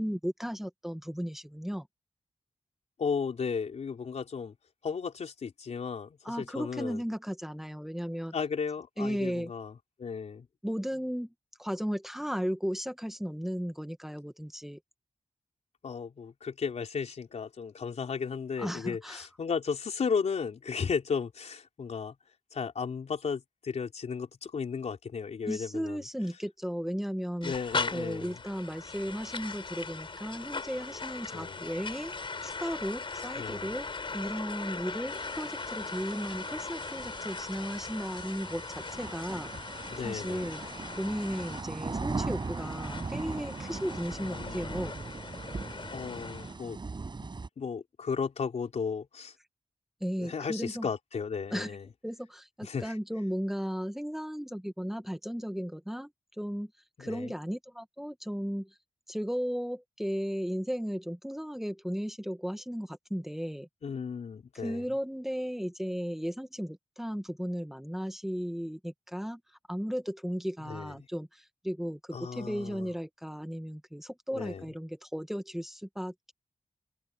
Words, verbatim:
못하셨던 부분이시군요. 어 네. 이게 뭔가 좀 바보 같을 수도 있지만 아 사실 그렇게는 저는 생각하지 않아요. 왜냐하면 아 그래요? 아 이게 예. 뭔가 네. 모든 과정을 다 알고 시작할 수는 없는 거니까요, 뭐든지. 어 뭐 그렇게 말씀해 주시니까 좀 감사하긴 한데 이게 뭔가 저 스스로는 그게 좀 뭔가 잘 안 받아들여지는 것도 쪼끔 있는 것 같긴 해요. 이게 있을 왜냐면은 수는 있겠죠. 왜냐하면 어 네예예. 일단 말씀하시는 걸 들어보니까 현재 하시는 잡 네. 외에 추가로 네. 사이드로 이런 일을 프로젝트를 개인만의 퍼스널 프로젝트를 진행하신다는 것 자체가 네네. 사실 본인의 이제 성취 욕구가 꽤 크신 분이신 것 같아요. 어 뭐 뭐 그렇다고도 예. 해 할 수 있을 그래서 것 같아요. 네 예예. 그래서 약간 좀 뭔가 생산적이거나 발전적인 거나 좀 그런 게 네. 아니더라도 좀 즐겁게 인생을 좀 풍성하게 보내시려고 하시는 것 같은데 음 네. 그런데 이제 예상치 못한 부분을 만나시니까 아무래도 동기가 네. 좀 그리고 그 아. 모티베이션이랄까 아니면 그 속도랄까 네. 이런 게 더뎌질 수밖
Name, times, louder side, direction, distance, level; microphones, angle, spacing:
voice 1, 0.0-1.9 6.3-8.3 9.0-9.5 10.6-11.3 11.6-14.8 18.6-19.3 25.5-27.5 27.9-32.1 32.4-33.9 34.1-39.5 40.0-40.6 41.0-45.0 50.0-50.9 51.5-51.8 52.0-56.1 56.4-56.7 57.0-58.7 59.1-63.7 64.6-69.4 69.7-76.3, equal, 5° right, 1.7 m, -35 dB
voice 2, 3.0-4.5 4.8-7.0 8.3-10.5 15.8-22.1 22.5-26.1 27.4-28.4 31.3-31.6 33.4-33.8 39.9-40.5 44.2-44.8 45.9-46.8 47.6-49.3 50.2-51.9 52.6-53.0 57.0-57.3 63.8-64.9 70.7-70.9 72.1-72.9 74.3-74.7, left 5 dB, 70° left, 4.1 m, -35 dB
sound 1, 27.4-46.6, left 4 dB, 45° left, 4.6 m, -39 dB
sound 2, 35.1-47.5, right 4 dB, 40° right, 7.3 m, -40 dB
wide cardioid pair, 110°, 12 cm